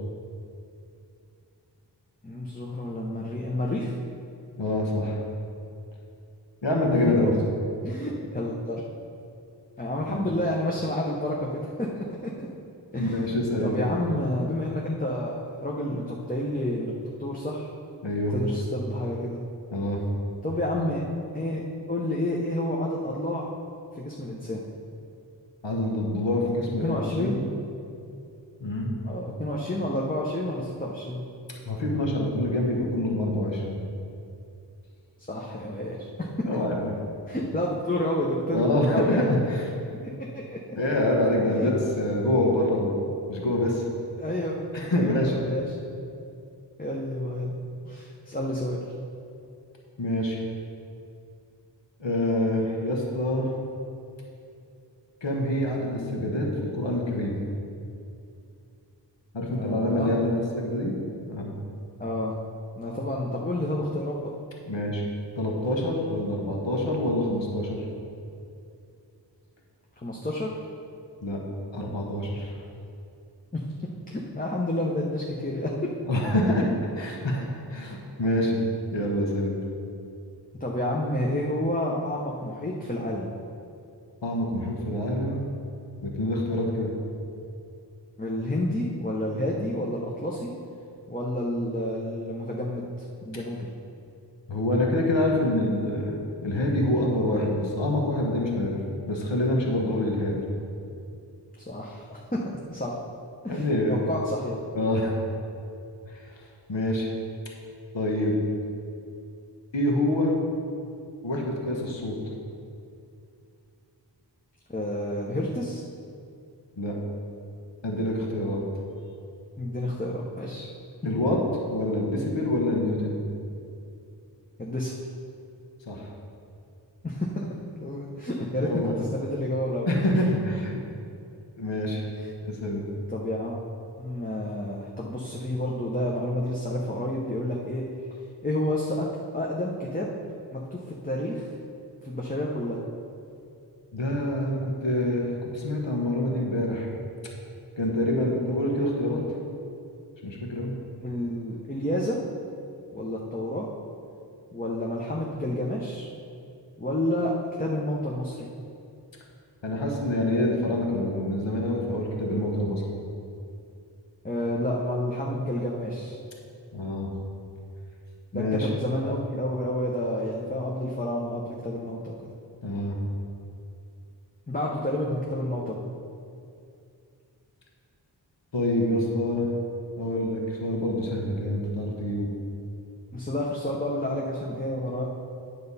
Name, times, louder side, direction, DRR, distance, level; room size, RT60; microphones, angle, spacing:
voice 1, 2.2-4.0 7.8-8.8 9.8-12.5 12.9-13.3 13.6-16.9 17.2-17.7 18.3-19.4 20.4-21.0 21.3-21.6 21.9-23.5 23.9-24.6 26.8-27.4 29.0-31.2 35.3-36.6 37.3-39.3 40.2-40.8 41.6-41.7 44.2-44.6 44.9-45.8 46.8-47.5 47.8-48.8 59.5-60.1 62.0-62.3 62.8-64.3 70.0-70.6 73.5-73.6 74.1-75.7 80.6-83.3 88.2-90.5 91.1-92.9 93.2-93.7 101.6-102.4 102.7-103.0 103.4-104.6 114.7-115.8 119.6-120.7 124.6-124.9 127.0-127.5 127.8-128.7 129.0-129.9 133.1-133.6 134.0-137.8 138.4-139.1 139.3-140.2 140.5-141.5 142.0-142.8 151.0-152.2 152.9-153.7 154.5-156.1 156.8-157.3 157.6-158.5 164.2-166.2 168.3-172.1 174.5-175.8 183.1-185.0, left 1 dB, 20° left, -3 dB, 0.8 m, -30 dB
voice 2, 4.6-5.2 6.6-7.3 10.1-10.2 13.0-14.0 18.0-18.3 19.7-20.0 25.6-27.4 28.6-28.9 31.7-33.8 36.5-36.9 38.5-39.7 40.8-43.0 43.3-43.8 44.7-45.4 50.0-50.4 52.0-53.5 55.2-57.4 59.3-60.9 61.3-61.5 64.7-65.0 65.4-67.8 71.2-71.4 71.7-72.5 76.1-76.7 76.9-78.6 78.9-79.6 84.2-85.4 86.0-86.9 94.5-96.1 96.4-98.8 99.1-100.4 103.5-104.0 104.7-105.2 106.1-106.3 106.7-107.1 107.9-108.4 109.7-110.3 111.2-112.2 116.8-117.0 117.8-118.6 121.0-121.4 121.7-123.2 125.9-126.1 128.6-128.9 129.9-130.8 131.6-132.0 132.4-132.8 143.9-146.9 147.8-149.2 150.2-150.7 159.6-162.8 166.7-167.1 168.3-168.7 172.6-173.0 178.5-179.5 180.0-182.3, left 1 dB, 75° left, -1 dB, 1.3 m, -26 dB
9.3 x 6.7 x 4.1 m, 2.5 s
wide cardioid pair, 60°, 44 cm